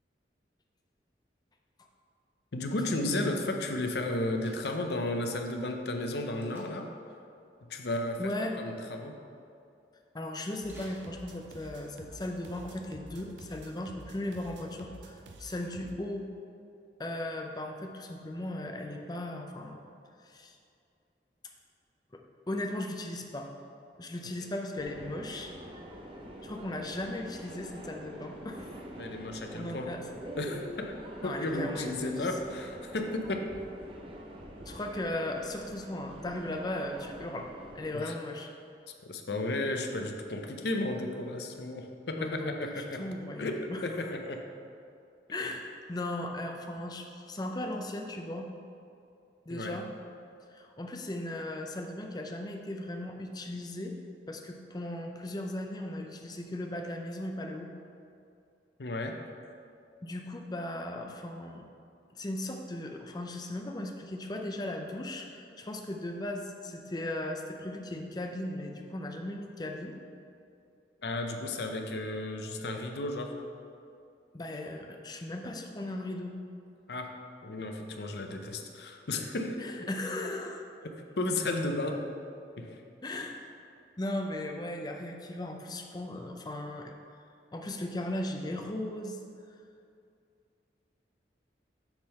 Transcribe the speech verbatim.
Et du coup, tu me disais l'autre fois que tu voulais faire euh, des travaux dans la salle de bain de ta maison dans le nord, là. Tu vas faire quoi comme Ouais, travaux? alors je sais pas, mais franchement, cette, euh, cette salle de bain, en fait, les deux salles de bain, je peux plus les voir en voiture. Celle du haut, euh, bah en fait, tout simplement, euh, elle est pas. Enfin, honnêtement, je l'utilise pas. Je l'utilise pas parce qu'elle est moche. Je crois qu'on l'a jamais utilisée, cette salle de bain. Elle est moche à quel On en point? a. Non, elle est Vous clairement l'utilisez pas? moche. Je crois que, surtout toi, hein, t'arrives là-bas, euh, tu hurles. Elle est vraiment moche. C'est pas vrai, je suis pas du tout compliqué, moi, en décoration. Ouais, non, pas du tout, voyons. Non, euh, enfin, je- c'est un peu à l'ancienne, tu vois, Ouais. déjà. En plus, c'est une euh, salle de bain qui a jamais été vraiment utilisée parce que pendant plusieurs années, on a utilisé que le bas de la maison et pas le haut. Ouais. Du coup, bah, enfin, c'est une sorte de, enfin, je sais même pas comment expliquer. Tu vois, déjà la douche, je pense que de base, c'était euh, c'était prévu qu'il y ait une cabine, mais du coup, on n'a jamais eu de cabine. Ah, du coup, c'est avec euh, juste un rideau, genre. Bah, euh, je suis même pas sûre qu'on ait un rideau. Ah, oui, non, effectivement, je la déteste. Aux salles de bain. Non, mais ouais, il y a rien qui va. En plus, je pense, euh, enfin, en plus, le carrelage, il est rose.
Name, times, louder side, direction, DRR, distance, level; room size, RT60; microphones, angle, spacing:
voice 1, 2.5-6.9 7.7-9.2 28.9-30.0 30.4-33.5 37.9-38.1 39.0-43.0 43.4-44.4 49.5-49.8 58.8-59.2 71.0-73.4 76.9-79.8 80.8-82.0 82.6-82.8, left 2 dB, 65° left, 4 dB, 0.7 m, -34 dB
Slam, 4.4-5.1 6.4-7.0 10.6-11.7, right 1 dB, 15° right, 1.3 m, -55 dB
voice 2, 8.2-8.6 10.1-16.2 17.0-19.8 20.2-20.6 22.1-22.2 22.5-23.5 23.9-25.5 26.4-28.7 29.5-30.0 31.2-32.3 34.7-37.5 37.7-38.5 42.2-44.0 45.3-48.5 49.5-49.9 50.5-53.9 54.3-57.7 60.0-61.7 62.1-70.0 74.3-76.4 79.6-80.7 83.0-83.4 84.0-86.9 87.5-89.2, left 1 dB, 20° left, 3 dB, 0.6 m, -37 dB
sound 1, 10.6-15.9, right 2 dB, 85° right, 0.6 m, -50 dB
Subway metro underground, 24.8-37.9, equal, 30° right, 0.7 m, -45 dB
7.2 x 3.8 x 6.4 m, 2.5 s
head